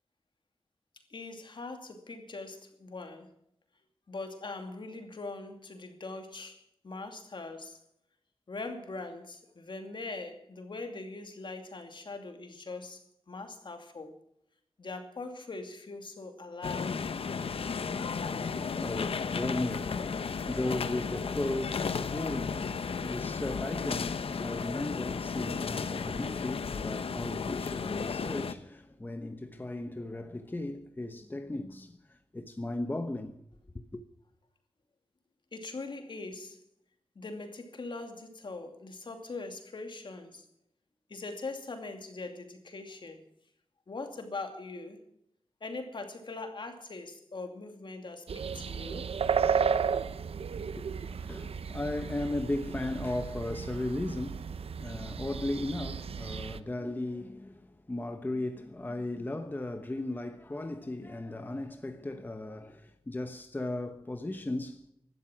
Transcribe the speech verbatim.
It's hard to pick just one, but I'm really drawn to the Dutch masters. Rembrandt, Vermeer, the way they use light and shadow is just masterful. Their portraits feel so alive. Oh, Vermeer, those with the closed wound is so iconic. I remember seeing exhibits, but how much research went into trying to replicate his techniques. It's mind-boggling. It really is. The meticulous detail, the subtle expressions, is a testament to their dedication. What about you? Any particular artist or movement that speak to you? I am a big fan of uh, surrealism. Uh, oddly enough, uh, Dali Marguerite, I love the dreamlike quality and the unexpected uh, just uh, positions.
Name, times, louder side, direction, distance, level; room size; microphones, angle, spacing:
voice 1, 1.1-3.3 4.1-7.8 8.5-14.1 14.8-17.1 35.5-36.6 37.2-40.5 41.1-43.2 43.9-45.0 45.6-49.1, left 3 dB, 55° left, 2.5 m, -42 dB
sound 1, 16.6-28.5, left 5 dB, 75° left, 0.9 m, -34 dB
voice 2, 18.1-33.4 33.9-34.0 50.8-64.8, left 2 dB, 20° left, 1.0 m, -36 dB
sound 2, 48.3-56.6, right 6 dB, 85° right, 0.8 m, -33 dB
16.0 x 12.5 x 6.0 m
wide cardioid pair, 110°, 10 cm